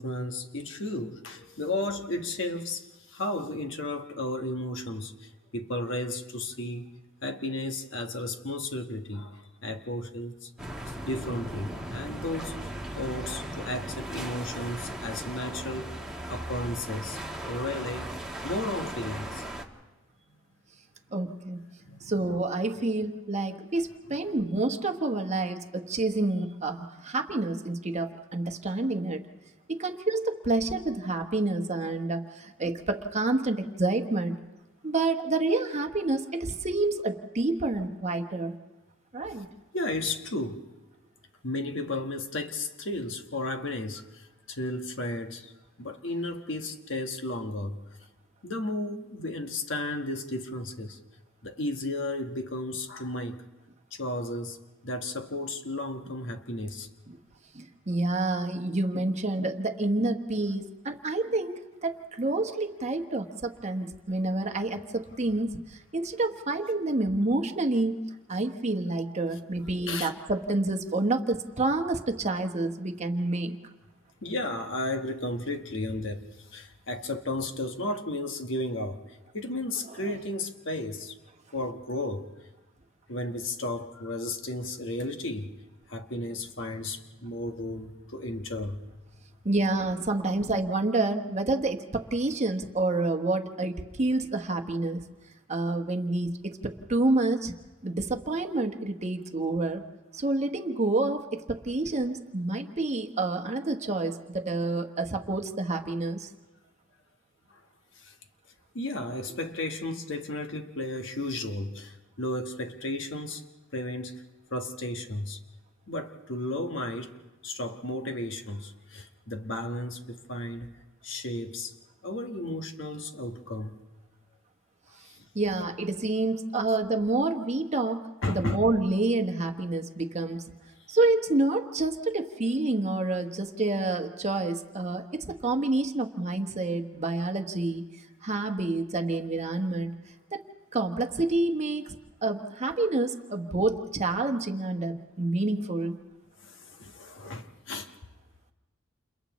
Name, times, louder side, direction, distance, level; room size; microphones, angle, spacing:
voice 1, 0.0-6.9 7.2-10.5 11.0-16.0 16.3-17.2 17.5-18.1 18.4-19.4 21.8-22.3 39.3-39.4 39.7-40.6 41.4-45.5 45.8-47.8 48.4-51.0 51.4-53.4 53.9-56.9 69.9-70.1 74.2-81.2 81.5-82.3 83.1-85.5 85.9-88.8 107.5-107.6 108.0-108.1 108.7-113.4 113.7-114.2 114.5-115.4 115.9-117.2 117.4-120.8 121.0-121.7 122.0-123.8 124.9-125.2 128.2-128.6 146.4-147.9, left 1 dB, 70° left, 1.3 m, -34 dB
sound 1, 10.6-19.6, right 1 dB, 5° right, 1.3 m, -37 dB
voice 2, 21.1-21.7 22.0-29.2 29.7-34.4 34.8-38.6 39.1-39.5 57.1-57.2 57.5-68.0 68.3-73.6 80.0-80.1 89.4-95.0 95.5-97.5 97.8-99.8 100.1-106.3 125.3-128.0 128.3-130.4 130.9-137.8 138.2-139.9 140.3-140.4 140.7-142.0 142.2-146.0, right 2 dB, 35° right, 1.1 m, -28 dB
29.5 x 28.5 x 3.1 m
head